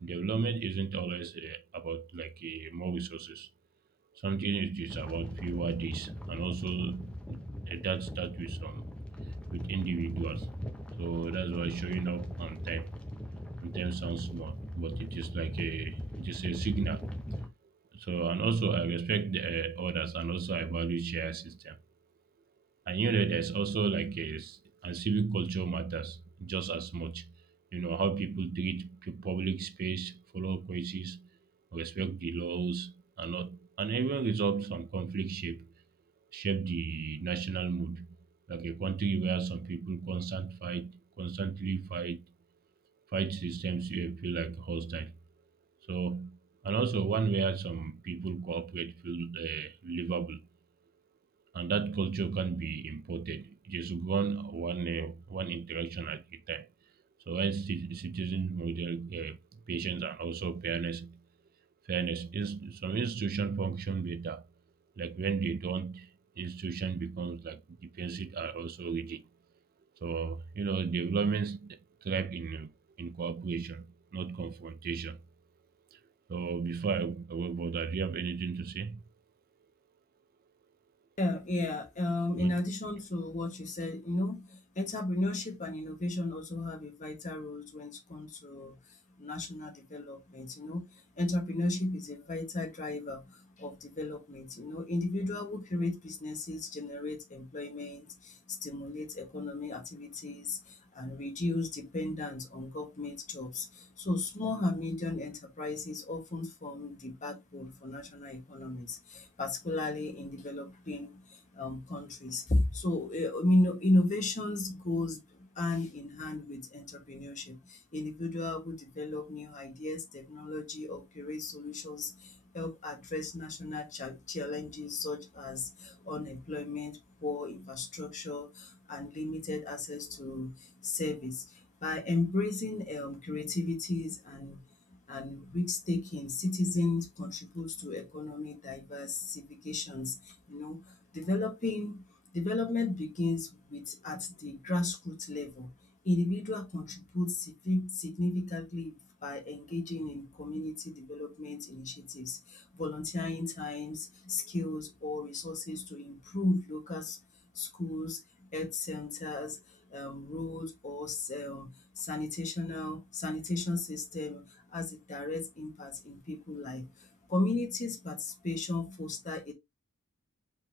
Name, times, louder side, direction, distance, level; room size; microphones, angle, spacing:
voice 1, 0.0-3.5 4.1-8.8 9.5-10.5 11.0-12.9 13.6-17.1 17.9-21.8 22.9-27.3 27.7-31.3 31.7-35.7 36.3-38.1 38.5-42.2 43.1-45.1 45.9-46.4 46.6-50.4 51.5-56.7 57.3-59.4 59.7-61.2 61.9-64.4 65.0-66.1 66.4-69.2 70.0-72.7 73.0-75.2 75.9-76.0 76.3-79.0 82.4-82.6, right 5 dB, 40° right, 0.3 m, -34 dB
sound 1, 4.9-17.5, equal, 5° left, 0.7 m, -40 dB
voice 2, 81.2-88.7 89.2-90.9 91.1-134.6 135.1-142.0 142.3-145.7 146.0-149.0 149.2-157.2 157.5-158.2 158.5-161.7 162.0-169.5, left 2 dB, 35° left, 1.3 m, -35 dB
4.7 x 4.0 x 2.7 m
head